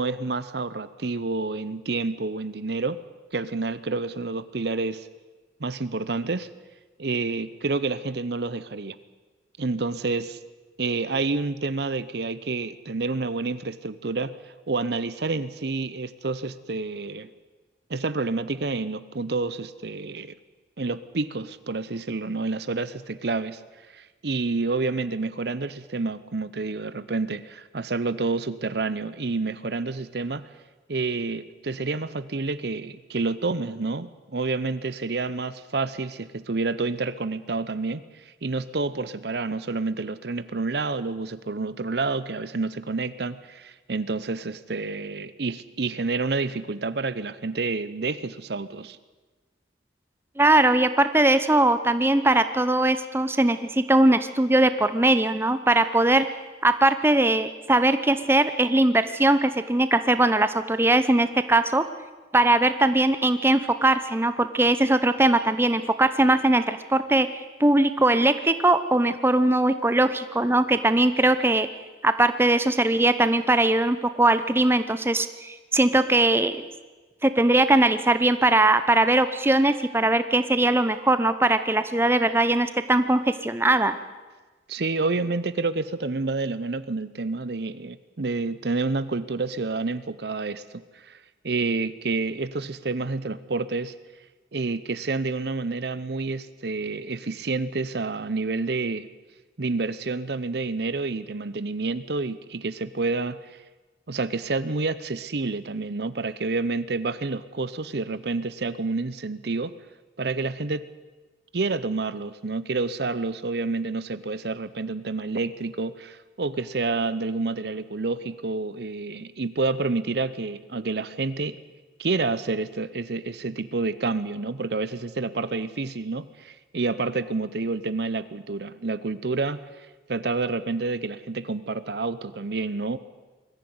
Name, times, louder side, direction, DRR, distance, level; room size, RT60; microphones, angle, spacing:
voice 1, 0.0-3.0 3.3-5.1 5.6-6.5 7.0-9.0 9.6-10.4 10.8-14.4 14.7-17.3 17.9-20.4 20.8-23.6 23.9-30.5 30.9-49.0 84.7-91.2 91.4-93.9 94.5-99.1 99.6-103.6 104.1-109.7 110.2-110.9 111.5-121.6 122.0-129.6 130.1-133.0, right 3 dB, 60° right, 15 dB, 0.7 m, -29 dB
voice 2, 50.4-56.3 56.6-61.8 62.3-67.3 67.6-71.7 72.0-76.6 77.2-84.0, right 2 dB, 10° right, 11 dB, 0.8 m, -20 dB
21.5 x 14.5 x 9.5 m, 1.3 s
head